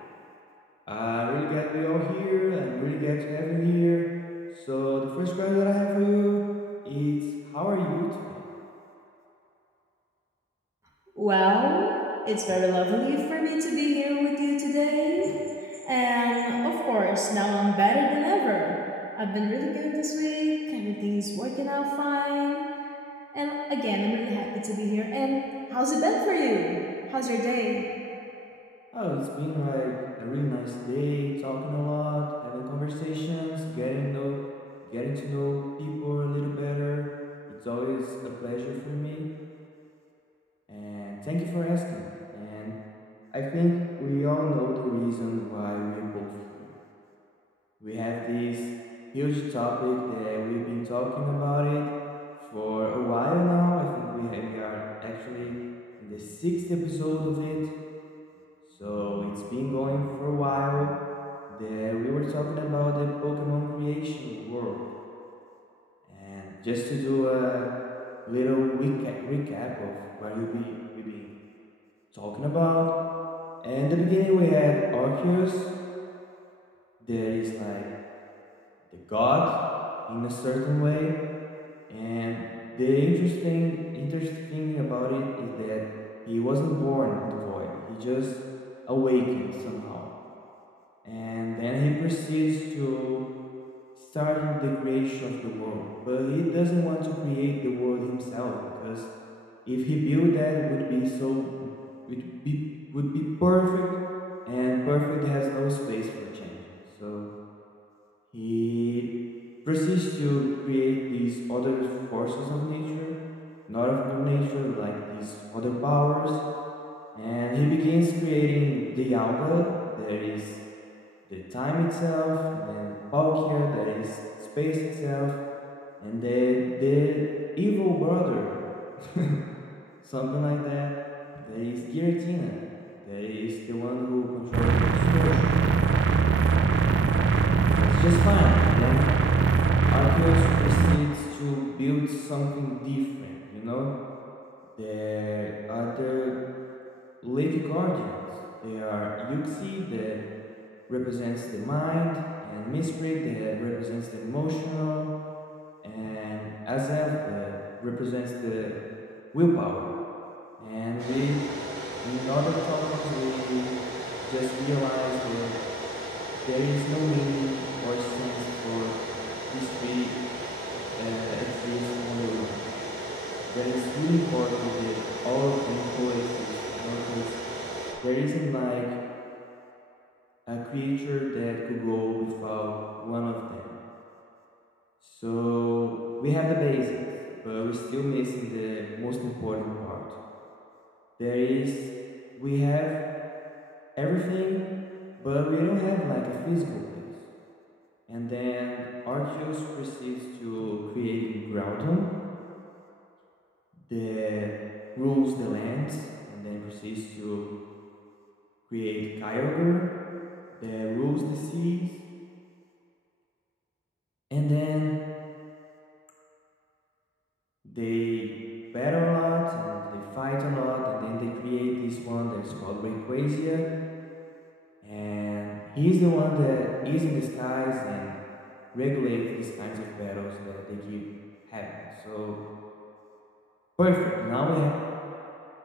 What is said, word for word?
Uh, really glad to be all here and really glad to have you here. So the first question that I have for you is how are you today? Well, it's very lovely for me to be here with you today. And of course, now I'm better than ever. I've been really good this week. Everything's working out fine. And again, I'm really happy to be here. And how's it been for you? How's your day? Oh, it's been like a really nice day, talking a lot, having conversations, getting know getting to know people a little better. It's always a pleasure for me. And thank you for asking. And I think we all know the reason why we're both here. We have this huge topic that we've been talking about it for a while now. I think we, have, we are actually in the sixth episode of it. So it's been going for a while that we were talking about the Pokemon creation world. And just to do a little recap, recap of what we've been, we've been talking about. And in the beginning we had Arceus, there is like the god in a certain way. And the interesting interesting thing about it is that he wasn't born in the void. He just awakened somehow. And then he proceeds to start the creation of the world. But he doesn't want to create the world himself because if he built that it would be so it be would be perfect and perfect has no space for change. So he proceeds to create these other forces of nature, not of nature, like these other powers, and he begins creating the Alga, that is the time itself, then Palkia, that is space itself, and then the evil brother, something like that, that is Giratina, that is the one who controls the story. It's just fine. Then Arceus proceeds to build something different, you know? There are the Lady Guardians. They are Yuxi that represents the mind, and Mistbreak that represents the emotional, and Azef that represents the willpower. And we, in other topics, we just realized that there is no meaning or sense for this three uh, exist on the road. That is really important that all of them coexist. You know, 'cause there isn't like a creature that could go without one of them. So we have the basics, but we're still missing the most important part. There is we have everything, but we don't have like a physical place. And then Arceus proceeds to create Groudon that rules the lands, and then proceeds to create Kyogre that rules the seas, and then they battle a lot and they fight a lot, and then they create this one that's called Rayquaza, and he's the one that is in the skies and regulates these kinds of battles that they keep having. So perfect. Now we have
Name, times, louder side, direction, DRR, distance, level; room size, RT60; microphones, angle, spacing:
voice 1, 0.9-4.1 4.7-6.4 6.8-7.2 7.5-8.4 28.9-29.9 30.2-34.4 34.9-37.1 37.6-39.3 40.7-42.7 43.3-46.3 47.8-48.6 49.1-51.8 52.5-55.5 56.0-57.6 58.8-61.0 61.6-64.8 66.1-67.7 68.3-69.9 70.2-71.3 72.1-72.9 73.6-75.7 77.1-77.8 79.1-79.6 80.1-81.1 81.9-82.5 82.8-85.8 86.3-88.3 88.9-90.0 91.0-93.2 94.1-99.0 99.7-101.7 102.1-102.6 102.9-103.9 104.5-107.3 108.3-109.1 109.7-113.1 113.7-116.4 117.1-120.5 121.3-124.2 124.6-125.3 126.0-127.2 127.6-128.6 129.0-129.4 130.1-130.9 131.4-132.6 133.1-135.6 137.5-139.0 139.7-143.9 144.8-146.3 147.2-148.3 148.6-150.2 150.9-155.1 155.8-158.8 159.3-159.9 160.6-161.4 162.0-163.7 164.2-165.6 166.5-168.9 169.5-170.1 171.0-172.6 173.5-177.3 178.0-178.9 180.5-182.7 183.0-183.7 185.2-187.0 187.4-190.0 191.2-191.8 192.4-192.9 194.0-194.6 195.2-197.0 198.1-202.0 203.9-204.5 205.0-207.5 208.7-209.8 210.6-211.9 214.3-214.9 217.8-218.3 218.7-223.6 224.8-228.1 228.7-231.0 231.5-231.7 232.0-232.3 233.8-234.7, left 1 dB, 30° left, -1 dB, 0.7 m, -28 dB
voice 2, 11.2-12.0 12.3-18.8 19.2-22.6 23.3-25.4 25.7-26.8 27.1-27.8, equal, 15° right, -2 dB, 0.6 m, -26 dB
sound 1, 134.5-141.0, right 5 dB, 90° right, 0.3 m, -21 dB
sound 2, 161.0-177.9, right 1 dB, 60° right, 1.2 m, -35 dB
9.1 x 4.1 x 5.9 m, 3.0 s
head